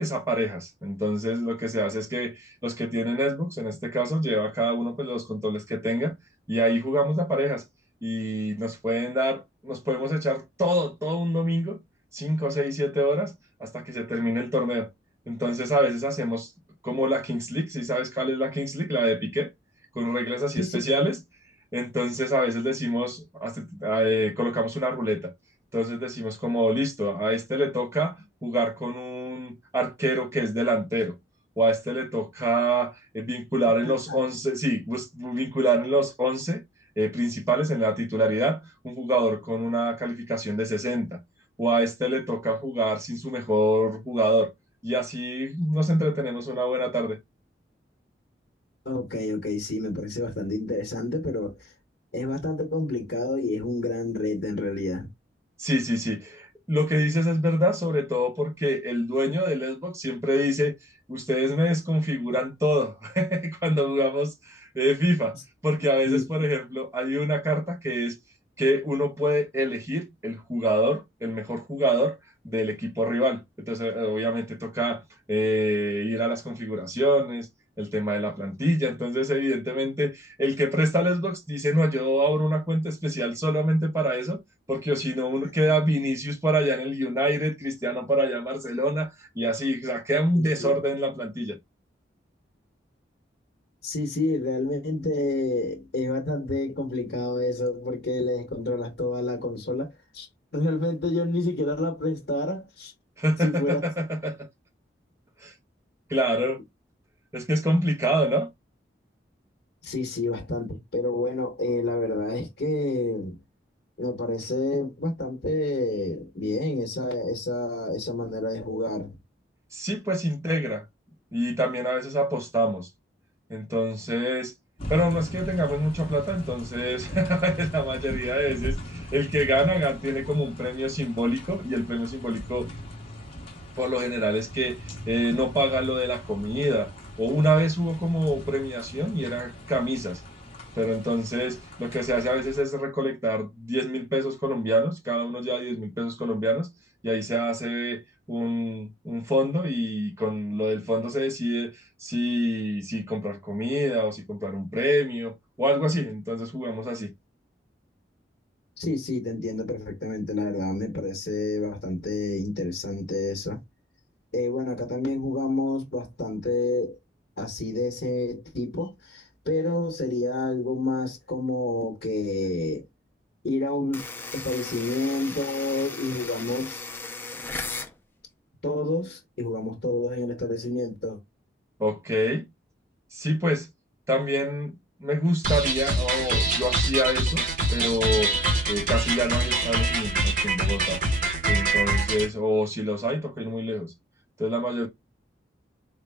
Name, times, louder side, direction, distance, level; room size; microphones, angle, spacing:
voice 1, 0.0-6.2 6.5-7.6 8.0-11.8 12.1-13.3 13.6-14.9 15.3-16.5 16.8-19.5 19.9-21.2 21.7-25.3 25.7-31.2 31.6-36.6 37.0-41.2 41.6-44.5 44.8-47.2 55.6-60.8 61.1-65.3 65.6-68.2 68.6-72.2 72.4-75.0 75.3-77.5 77.8-84.4 84.7-89.1 89.4-91.6 103.2-104.5 105.4-105.5 106.1-106.6 107.3-108.5 119.7-120.8 121.3-122.9 123.5-124.5 124.9-132.7 133.8-136.9 137.2-140.2 140.7-146.7 147.0-148.0 148.3-151.7 152.0-157.1 181.8-182.5 183.1-183.7 184.1-188.3 188.7-191.0 191.5-193.9 194.4-194.9, equal, 15° right, 0.7 m, -26 dB
voice 2, 20.6-20.9 33.8-34.2 48.8-51.7 52.1-55.1 66.0-66.2 85.6-85.7 90.3-90.7 93.8-100.3 100.5-102.9 103.4-103.8 109.8-113.4 114.0-119.1 158.8-163.6 164.3-167.0 167.4-172.9 173.4-174.1 174.3-176.8 178.6-181.2, left 2 dB, 60° left, 0.9 m, -28 dB
sound 1, 124.8-142.6, equal, 30° left, 0.8 m, -39 dB
sound 2, 173.9-177.9, left 3 dB, 10° left, 0.3 m, -36 dB
sound 3, 185.4-192.3, right 2 dB, 45° right, 0.8 m, -24 dB
4.0 x 2.0 x 3.3 m
head